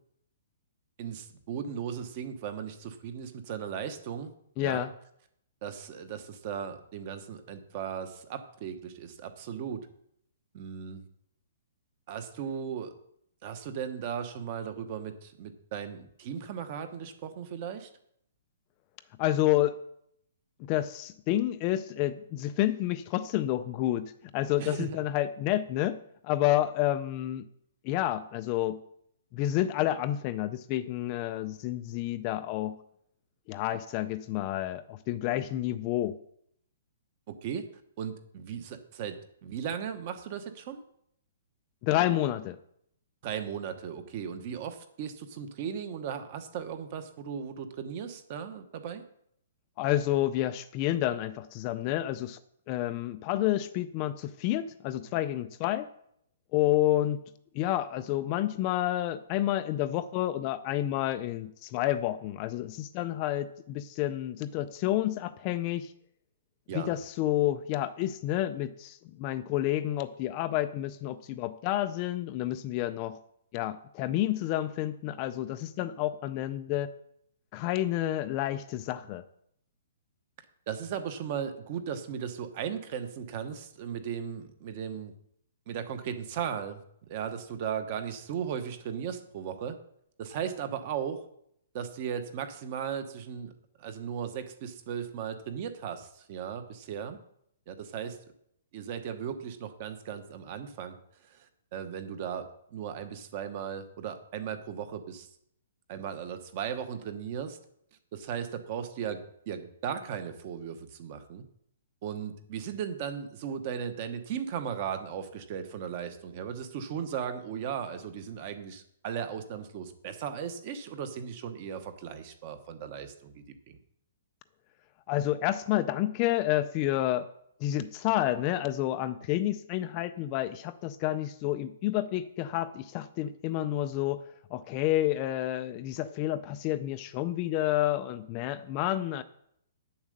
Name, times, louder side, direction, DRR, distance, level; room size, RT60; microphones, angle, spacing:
voice 1, 1.0-4.3 4.6-4.9 5.6-9.9 10.5-11.0 12.1-12.9 13.4-17.9 24.6-24.9 37.3-37.7 38.0-40.8 43.2-49.0 66.7-67.0 80.7-85.1 85.7-89.8 90.2-91.2 91.7-93.5 93.8-97.2 97.7-98.2 98.7-101.0 101.3-105.3 105.9-107.6 108.1-111.4 112.0-123.8, right 8 dB, 30° right, 10 dB, 1.0 m, -37 dB
voice 2, 4.6-4.9 19.2-19.8 20.6-26.0 26.2-27.5 27.8-28.8 29.3-32.8 33.5-36.2 41.8-42.6 49.8-52.4 52.7-55.9 56.5-57.2 57.5-65.9 66.7-73.2 73.5-76.9 77.5-79.2 125.1-127.3 127.6-134.2 134.5-139.2, left 14 dB, 25° left, 11 dB, 0.3 m, -29 dB
9.4 x 7.2 x 6.5 m, 0.72 s
hypercardioid pair, 175°, 0 cm